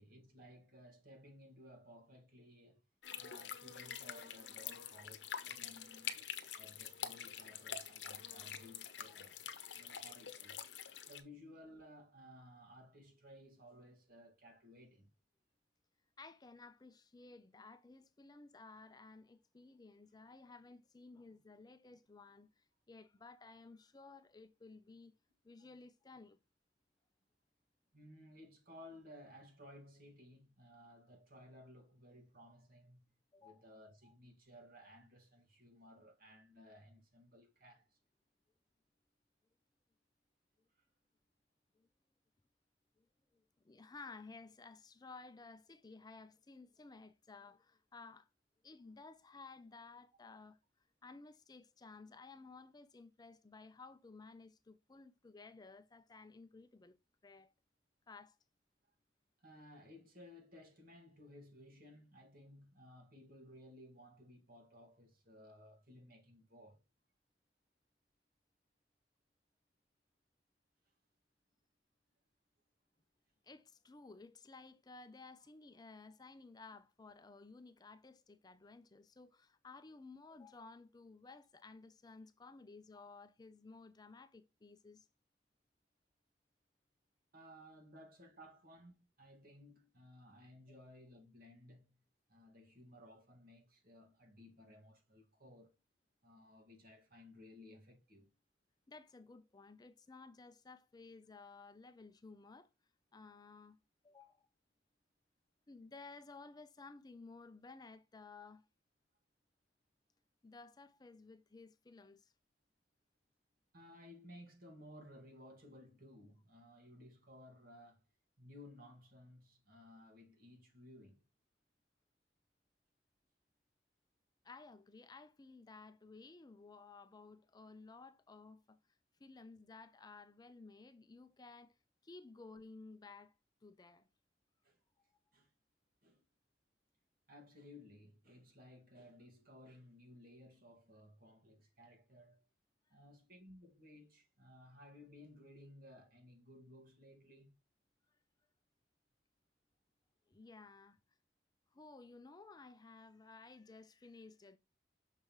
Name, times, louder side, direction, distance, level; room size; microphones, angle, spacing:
voice 1, 0.0-2.8 3.1-6.2 6.6-9.5 9.7-10.6 11.1-15.1 27.9-38.0 40.8-40.9 59.4-66.8 81.3-81.4 87.3-92.0 92.3-95.8 96.2-98.3 113.7-118.0 118.4-121.2 134.6-134.8 135.3-135.5 136.0-136.2 137.3-142.4 142.9-147.6, left 1 dB, 55° right, 2.0 m, -58 dB
Medium Speed Dropping Water, 3.0-11.2, left 8 dB, 75° left, 0.8 m, -46 dB
voice 2, 16.2-25.1 25.4-26.4 33.3-33.7 35.7-35.8 41.7-41.9 43.0-43.1 43.3-48.3 48.6-50.6 51.0-57.0 57.2-57.5 58.1-58.4 73.4-85.1 90.7-90.8 98.9-102.7 103.1-103.8 104.0-104.5 105.7-108.7 110.4-112.3 124.4-128.8 129.2-131.7 132.0-133.3 133.6-134.1 148.1-148.2 150.3-151.0 151.7-154.6, left 3 dB, 20° left, 0.5 m, -56 dB
6.5 x 5.3 x 3.1 m
head